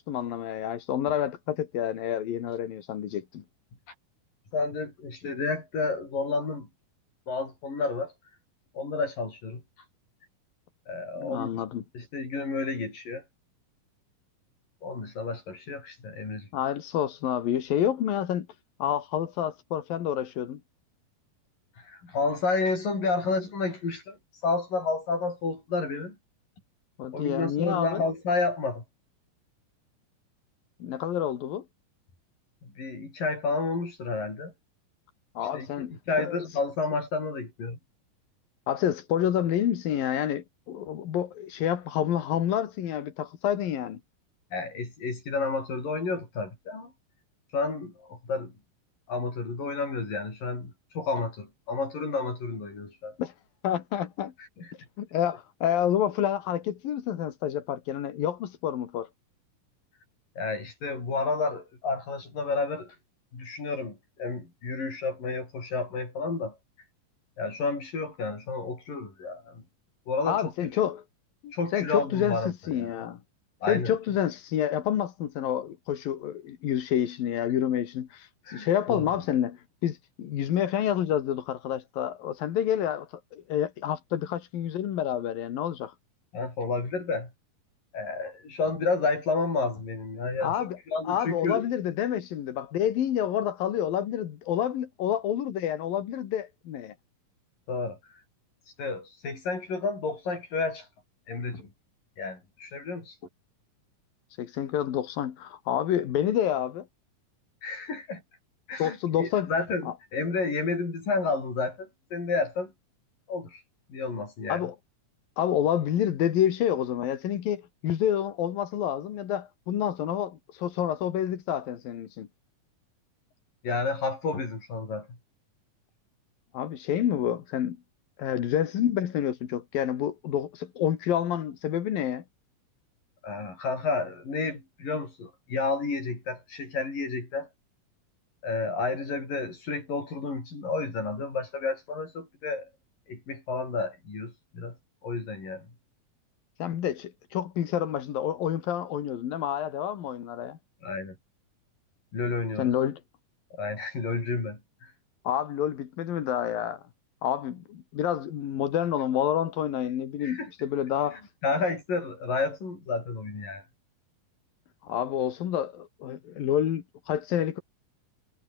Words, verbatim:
anlamaya ya. İşte onlara dikkat et yani eğer yeni öğreniyorsan diyecektim. Şu de işte React'te zorlandığım bazı konular var. Onlara çalışıyorum. Ee, Anladım. İşte günüm öyle geçiyor. Onun dışında başka bir şey yok işte Emre'ciğim. Hayırlısı olsun abi. Şey yok mu ya sen aa, halı saha spor falan da uğraşıyordun. Halı sahaya en son bir arkadaşımla gitmiştim. Sağ olsunlar halı sahadan soğuttular beni. O Hadi ya günden niye sonra daha abi? halı saha yapmadım. Ne kadar oldu bu? Bir iki ay falan olmuştur herhalde. İşte Abi iki, sen iki aydır halı saha maçlarına da gitmiyorum. abi sen sporcu adam değil misin ya? Yani bu bu şey yap ham, hamlarsın ya bir takılsaydın yani. Yani es- eskiden amatörde oynuyorduk tabii ki ama şu an o kadar amatörde de oynamıyoruz yani. Şu an çok amatör. Amatörün de amatöründe oynuyoruz şu an. E, e, o zaman full hareketsiz misin sen staj yaparken? Hani yok mu spor mu spor? Yani işte bu aralar arkadaşımla beraber düşünüyorum. Hem yürüyüş yapmayı, koşu yapmayı falan da. Yani şu an bir şey yok yani. Şu an oturuyoruz ya. Yani bu aralar Abi çok sen çok çok sen kilo çok aldım bu arada düzensizsin ya. ya. Sen Aynen. çok düzensizsin ya. Yapamazsın sen o koşu e, yürü şey işini ya, yürüme işini. Şey yapalım O, abi seninle. Biz yüzmeye falan yazılacağız diyorduk arkadaşlar. O sen de gel ya. E, haftada birkaç gün yüzelim beraber yani ne olacak? yani olabilir de. Ee, şu an biraz zayıflamam lazım benim ya. Yani Abi çünkü şu anda abi çünkü olabilir de deme şimdi. Bak de deyince orada kalıyor. Olabilir olabilir ola- olur de yani olabilir de ne? e, işte seksen kilodan doksan kiloya çıktım Emre'cim. Yani düşünebiliyor musun? seksen kilo doksan. Abi beni de ya abi. doksan doksan. Zaten Emre yemedin bir sen kaldın zaten. Sen de yersen olur. Niye olmasın Abi yani? abi olabilir de diye bir şey yok o zaman. Ya seninki yüzde yüz ol- olması lazım ya da bundan sonra o so- sonrası obezlik zaten senin için. Yani hafif obezim şu an zaten. Abi şey mi bu? Sen e, düzensiz mi besleniyorsun çok? Yani bu do- on kilo almanın sebebi ne ya? Ee, kanka ne biliyor musun? Yağlı yiyecekler, şekerli yiyecekler. Ee, ayrıca bir de sürekli oturduğum için o yüzden alıyorum. Başka bir açıklaması yok. Bir de ekmek falan da yiyoruz biraz. O yüzden yani. Sen bir de ç- çok bilgisayarın başında o- oyun falan oynuyordun değil mi? Hala devam mı oyunlara ya? Aynen. LoL Sen oynuyoruz. LoL Aynen. LoL'cuyum ben. Abi LoL bitmedi mi daha ya? Abi biraz modern olun. Valorant oynayın ne bileyim işte böyle daha Kanka ikisi de Riot'un zaten oyunu yani. abi olsun da LoL kaç senelik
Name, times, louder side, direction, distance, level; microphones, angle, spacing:
voice 1, 0.0-3.4 11.2-11.8 16.5-18.5 18.8-20.6 27.0-28.0 30.8-31.6 35.4-35.9 36.2-36.4 38.7-44.0 53.2-53.3 53.6-54.3 55.0-59.1 70.3-71.0 71.4-73.2 73.7-85.9 90.4-90.8 91.1-97.0 104.4-106.9 108.8-109.5 109.9-110.0 114.5-114.8 115.4-122.3 126.5-127.8 128.2-132.2 146.6-150.6 152.6-153.0 155.3-156.8 157.2-161.2 164.8-167.6, left 10 dB, 90° left, 3.7 m, -28 dB
voice 2, 4.5-6.7 7.3-8.1 8.7-9.6 10.9-11.5 11.9-13.2 14.8-16.5 21.8-24.2 24.4-26.2 27.1-28.8 32.8-34.5 35.5-37.8 44.5-46.9 47.5-48.5 49.1-53.2 54.6-54.7 60.4-62.9 63.3-66.5 67.4-69.6 70.1-70.7 71.5-72.9 73.6-73.9 78.5-79.0 86.3-87.3 87.9-90.5 90.9-91.6 97.7-98.0 98.8-100.9 101.3-101.7 102.2-103.1 107.6-108.2 108.7-112.7 113.3-113.6 113.9-114.6 123.6-125.2 133.2-137.5 138.4-142.7 143.1-144.7 145.0-145.7 150.8-151.1 152.1-152.7 153.5-154.9 160.2-160.5 161.4-163.6, left 4 dB, 75° left, 9.6 m, -31 dB
omnidirectional pair, 4.0 m